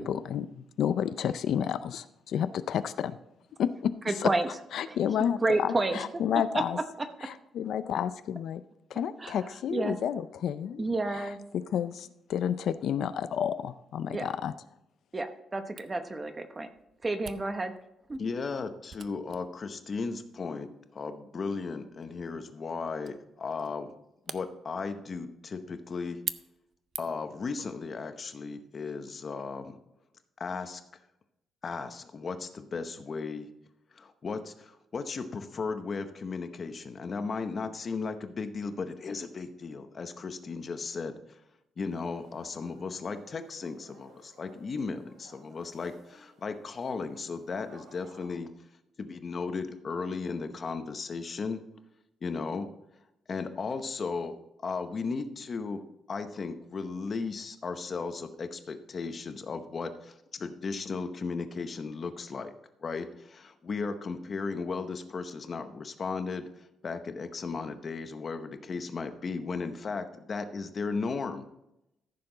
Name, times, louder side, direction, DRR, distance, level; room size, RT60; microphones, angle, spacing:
voice 1, 0.0-3.2 3.6-3.9 4.2-4.3 4.7-6.8 7.2-8.6 8.9-10.8 11.1-14.5, left 9 dB, 65° left, 13 dB, 0.4 m, -30 dB
voice 2, 4.0-4.5 4.9-5.0 5.4-6.0 6.5-6.6 7.0-7.3 9.2-9.4 9.7-10.0 10.8-11.4 14.1-14.3 15.1-16.7 17.0-17.7 18.1-18.2, right 2 dB, 20° right, 8 dB, 0.8 m, -30 dB
Camera, 15.8-27.4, right 6 dB, 45° right, 0.5 m, -47 dB
voice 3, 18.2-23.9 24.3-26.2 27.0-29.8 30.4-30.8 31.6-33.5 33.9-41.1 41.8-48.5 49.0-51.6 52.2-52.7 53.3-54.4 54.6-55.8 56.1-62.5 62.8-66.5 66.8-71.4, left 4 dB, 35° left, 9 dB, 0.8 m, -35 dB
sound 1, 41.9-48.3, right 2 dB, 75° right, 2.9 m, -58 dB
14.5 x 6.7 x 3.9 m, 0.86 s
cardioid pair, 165°, 0 cm